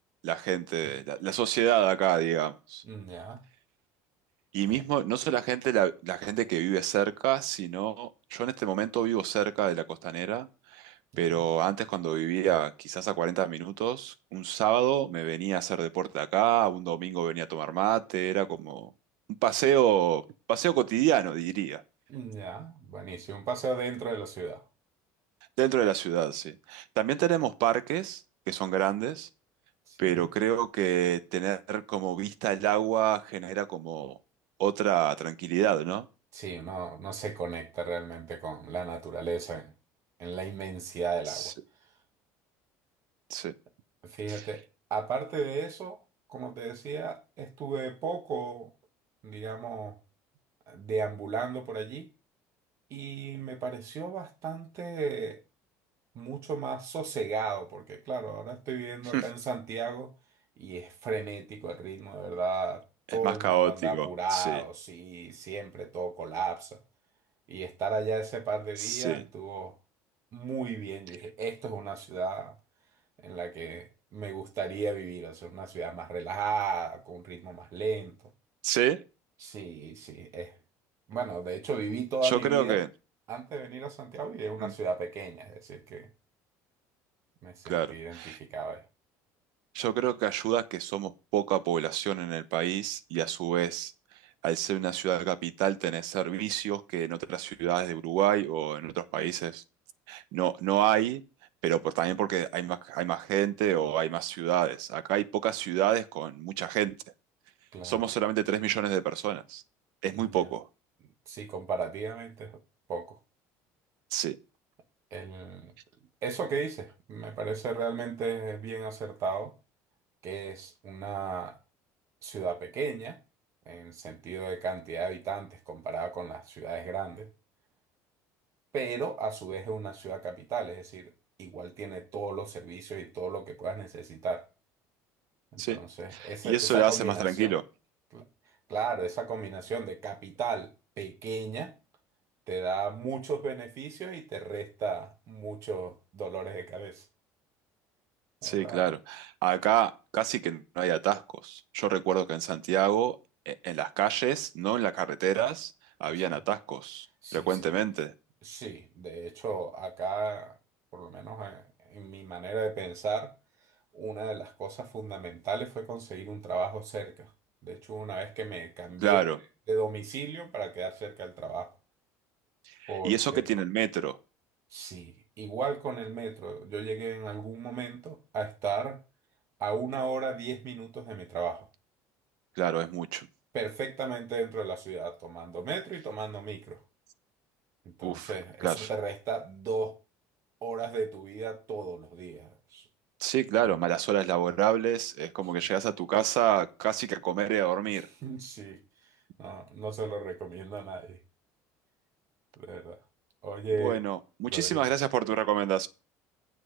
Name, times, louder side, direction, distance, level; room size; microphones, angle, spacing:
voice 1, 0.2-2.8 4.5-18.9 19.4-20.2 20.5-21.8 25.6-28.2 28.5-29.3 30.0-34.2 34.6-36.1 41.3-41.5 43.3-43.5 44.3-44.4 59.1-59.2 63.2-64.6 68.8-69.2 78.6-79.0 82.2-82.9 84.6-84.7 87.6-88.4 89.7-93.9 94.4-99.6 100.1-101.2 101.6-106.9 107.8-109.6 110.0-110.7 114.1-114.4 135.6-135.8 136.1-137.6 148.4-153.2 153.5-155.7 156.0-157.1 157.3-158.1 169.0-169.4 172.7-174.2 182.6-183.3 188.0-188.3 188.6-188.9 193.2-198.0 203.8-205.9, right 12 dB, 80° right, 0.8 m, -28 dB
voice 2, 2.9-3.4 4.7-4.8 11.1-11.5 22.1-24.6 29.9-30.3 36.3-39.7 40.2-41.5 44.0-44.6 44.9-46.0 46.3-48.7 49.2-50.0 50.7-52.1 52.9-55.4 56.1-60.1 60.6-62.8 63.1-66.8 67.5-69.7 70.3-72.5 73.2-78.1 79.4-80.5 81.1-82.8 83.3-86.1 87.4-88.8 107.7-108.0 110.1-110.5 111.3-112.6 112.9-113.2 115.1-115.7 116.2-119.5 120.2-121.6 122.2-123.2 123.7-127.3 128.7-131.1 131.4-134.4 135.5-137.5 138.1-138.3 138.7-140.7 141.0-141.7 142.5-147.1 148.4-148.9 156.1-156.2 157.2-157.7 158.4-160.5 160.9-163.3 163.9-167.3 167.6-169.2 169.7-171.7 172.9-173.4 174.7-179.0 179.6-181.7 183.5-186.8 187.8-190.0 190.6-192.9 198.2-198.8 199.4-201.2 202.6-203.0 203.4-204.0 204.5-204.9, right 5 dB, 45° right, 1.3 m, -35 dB
7.7 x 6.4 x 6.3 m
cardioid pair, 140°, 7 cm